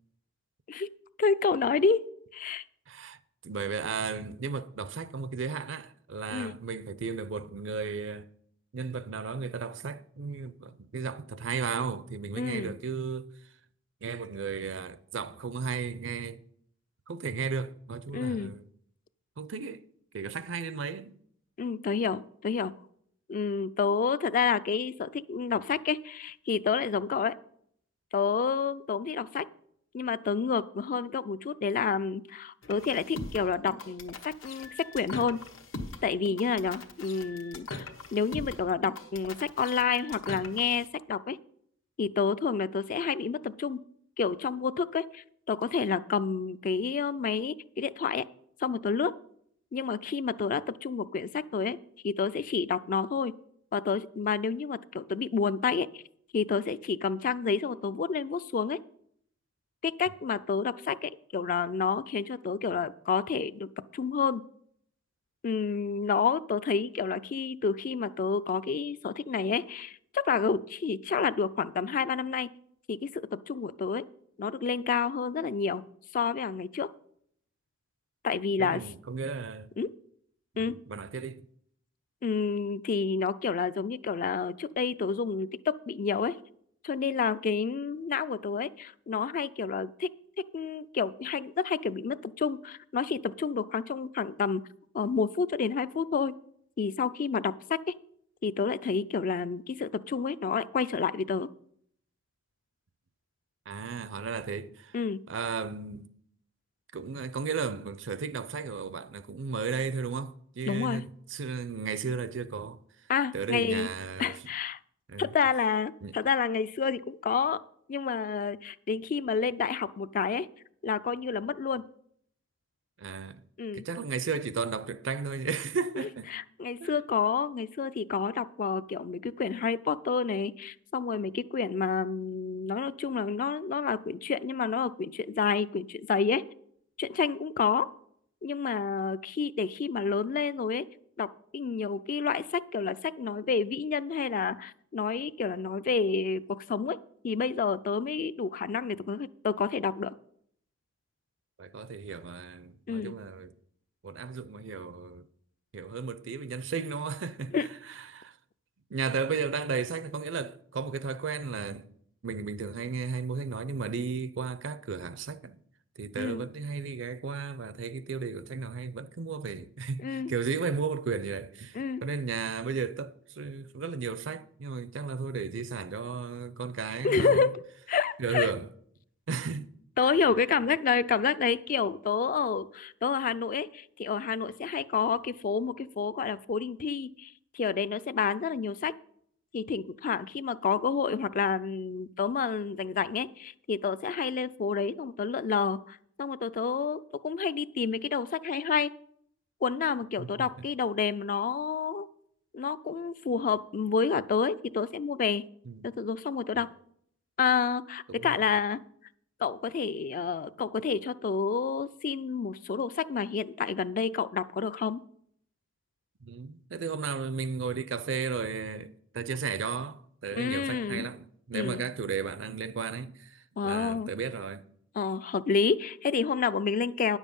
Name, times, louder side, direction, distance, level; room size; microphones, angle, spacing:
voice 1, 1.2-2.6 6.3-6.5 12.4-12.7 18.1-18.5 21.6-22.7 23.3-27.4 28.1-29.5 29.9-35.4 36.0-41.4 42.0-43.8 44.2-48.2 48.6-49.1 49.7-51.8 52.0-53.3 53.7-56.0 56.3-58.8 59.8-64.4 65.4-72.5 72.9-74.1 74.4-75.8 76.1-76.9 78.2-78.8 79.8-79.9 80.6-80.8 82.2-86.4 86.8-90.1 90.5-94.6 94.9-96.4 96.8-97.9 98.4-101.5 104.9-105.2 110.7-111.0 113.1-113.9 114.2-114.8 115.2-117.6 117.9-120.5 120.8-121.8 123.6-123.8 126.3-136.4 137.0-137.9 138.4-140.9 141.2-147.0 147.2-150.1 152.9-153.1 157.5-157.6 166.2-166.4 170.0-170.3 171.7-172.0 177.0-177.6 177.9-178.5 180.0-188.9 189.5-198.9 199.6-202.1 202.5-205.4 205.8-206.7 207.4-208.8 209.4-215.0 220.3-221.1 221.5-221.8 223.6-224.1 225.0-227.2, left 6 dB, 45° left, 0.3 m, -29 dB
voice 2, 2.9-3.2 3.4-8.3 8.7-13.3 14.0-16.4 17.1-18.6 19.4-19.8 20.1-21.1 78.6-79.7 80.6-81.4 103.7-105.0 105.3-106.1 106.9-112.8 113.3-114.4 115.1-115.3 116.0-116.1 123.0-123.4 123.7-126.3 126.8-126.9 151.6-153.5 154.0-155.2 155.7-158.3 158.9-161.9 162.2-165.6 166.0-177.5 178.2-178.7 179.3-179.7 180.0-180.1 200.2-200.7 205.7-205.9 206.5-206.7 208.1-208.3 216.2-224.6, right 5 dB, 70° right, 0.5 m, -34 dB
sound 1, 32.6-40.9, left 3 dB, 85° left, 1.2 m, -41 dB
10.0 x 7.2 x 5.3 m
head